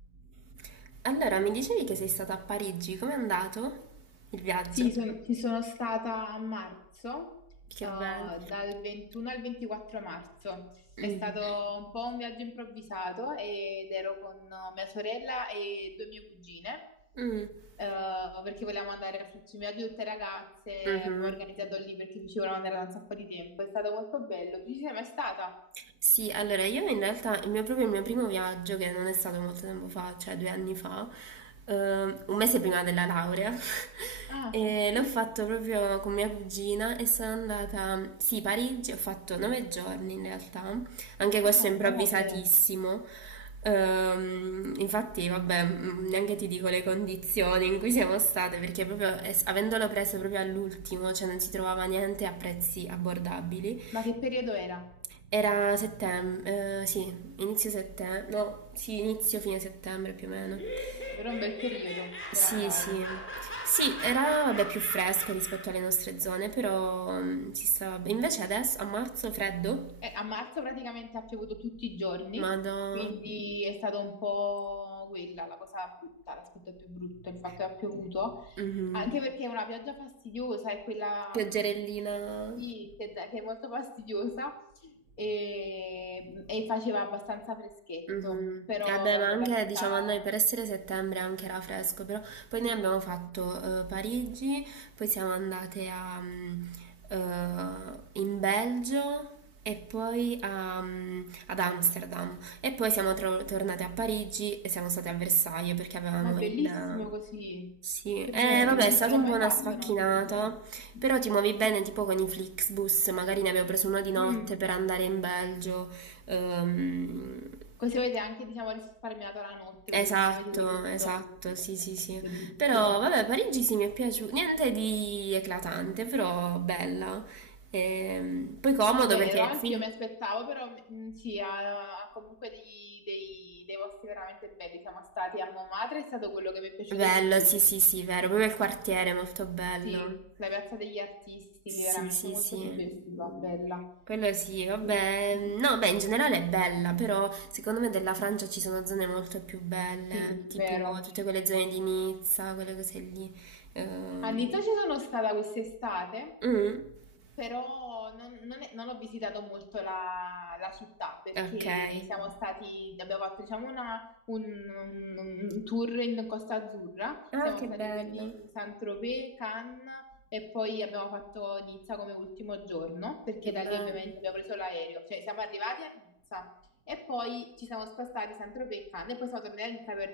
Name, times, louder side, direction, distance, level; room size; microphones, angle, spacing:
voice 1, 0.6-3.8 4.3-4.9 7.7-8.3 11.0-11.4 17.2-17.5 20.9-21.3 26.0-54.1 55.3-61.2 62.3-70.0 72.4-73.1 78.6-79.1 81.3-82.6 88.1-99.4 99.7-107.1 107.8-117.6 119.9-129.8 136.9-140.2 142.0-142.8 144.1-150.4 150.7-154.4 156.4-156.9 161.4-162.1 167.3-168.4 173.5-173.9, right 6 dB, 65° right, 2.0 m, -30 dB
voice 2, 4.7-7.3 7.8-10.6 11.0-16.8 17.8-25.5 34.3-34.6 34.9-35.1 41.4-42.4 53.9-54.9 61.1-63.0 70.0-72.5 72.9-75.9 76.3-78.6 78.9-81.7 82.6-89.5 89.8-90.2 92.6-92.8 106.2-107.7 108.3-110.5 110.9-111.1 114.1-114.6 117.8-121.3 122.2-123.0 129.0-137.5 139.8-143.8 144.8-145.0 145.3-145.6 146.2-146.3 150.1-151.3 154.2-156.3 157.4-164.0 164.3-167.2 167.4-170.0 170.3-176.5 176.9-180.1, left 3 dB, 55° left, 3.5 m, -36 dB
Laughter, 60.4-65.8, equal, 5° left, 4.4 m, -39 dB
25.5 x 12.5 x 9.1 m
omnidirectional pair, 1.8 m